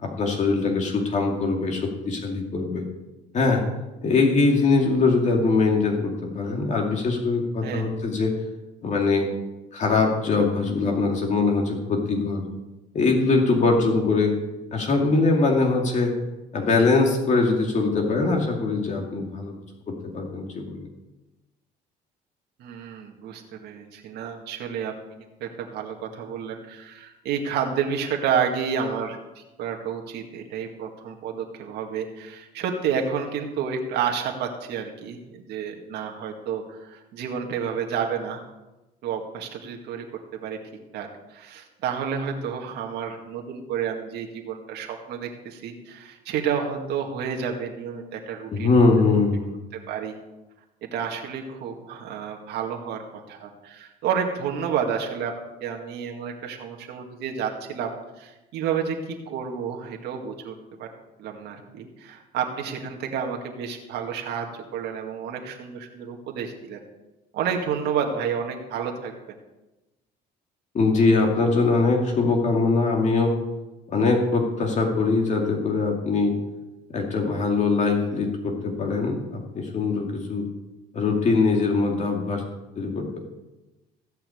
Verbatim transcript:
আপনার শরীরটাকে সুঠাম করবে, শক্তিশালী করবে। হ্যাঁ? এই, এই জিনিসগুলো যদি আপনি মেইনটেইন করতে পারেন। আর বিশেষ করে কথা হ্যাঁ, হচ্ছে যে মানে খারাপ যে অভ্যাসগুলো আপনার কাছে মনে হচ্ছে ক্ষতিকর, এইগুলো একটু বর্জন করে আ সব মিলে মানে হচ্ছে আ ব্যালেন্স করে যদি চলতে পারেন, আশা করি যে আপনি ভালো কিছু করতে পারবেন জীবনে। হুম, বুঝতে পেরেছি। না আসলে আপনি কিন্তু একটা ভালো কথা বললেন। এই খাদ্যের বিষয়টা আগেই আমার ঠিক করাটা উচিত। এটাই প্রথম পদক্ষেপ হবে। সত্যি এখন কিন্তু একটু আশা পাচ্ছি আরকি যে না হয়তো জীবনটা এভাবে যাবে না। একটু অভ্যাসটা যদি তৈরি করতে পারি ঠিকঠাক, তাহলে হয়তো আমার নতুন করে আমি যে জীবনটার স্বপ্ন দেখতেছি, সেটাও হয়তো হয়ে যাবে। নিয়মিত একটা রুটিন হুম, যদি হুম। মেইনটেইন করতে পারি। এটা আসলেই খুব আ ভালো হওয়ার কথা। তো অনেক ধন্যবাদ আসলে আপনাকে। আমি এমন একটা সমস্যার মধ্যে দিয়ে যাচ্ছিলাম। কিভাবে যে কি করব এটাও বুঝে উঠতে পারতেছিলাম না আরকি। আপনি সেখান থেকে আমাকে বেশ ভালো সাহায্য করলেন এবং অনেক সুন্দর, সুন্দর উপদেশ দিলেন। অনেক ধন্যবাদ ভাই। অনেক ভালো থাকবেন। জি, আপনার জন্য অনেক শুভকামনা। আমিও অনেক প্রত্যাশা করি যাতে করে আপনি একটা ভালো লাইফ লিড করতে পারেন। আপনি সুন্দর কিছু রুটিন নিজের মধ্যে অভ্যাস তৈরি করতে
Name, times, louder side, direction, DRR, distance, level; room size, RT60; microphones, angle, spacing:
voice 1, 0.0-2.9 3.3-3.6 4.0-8.4 8.8-9.3 9.7-12.4 12.9-14.3 14.7-16.1 16.5-19.5 19.9-20.9 48.5-49.6 70.7-73.3 73.9-76.4 76.9-80.5 80.9-82.4 82.8-83.2, left 3 dB, 45° left, 0 dB, 2.4 m, -22 dB
voice 2, 22.6-24.9 25.4-38.4 39.0-40.0 40.4-40.6 40.9-48.8 49.9-50.2 50.9-53.0 53.3-55.3 55.6-60.5 60.8-60.9 61.2-66.8 67.3-69.1, right 7 dB, 80° right, 1 dB, 2.0 m, -30 dB
16.0 x 5.8 x 8.5 m, 1.0 s
cardioid pair, 110°, 17 cm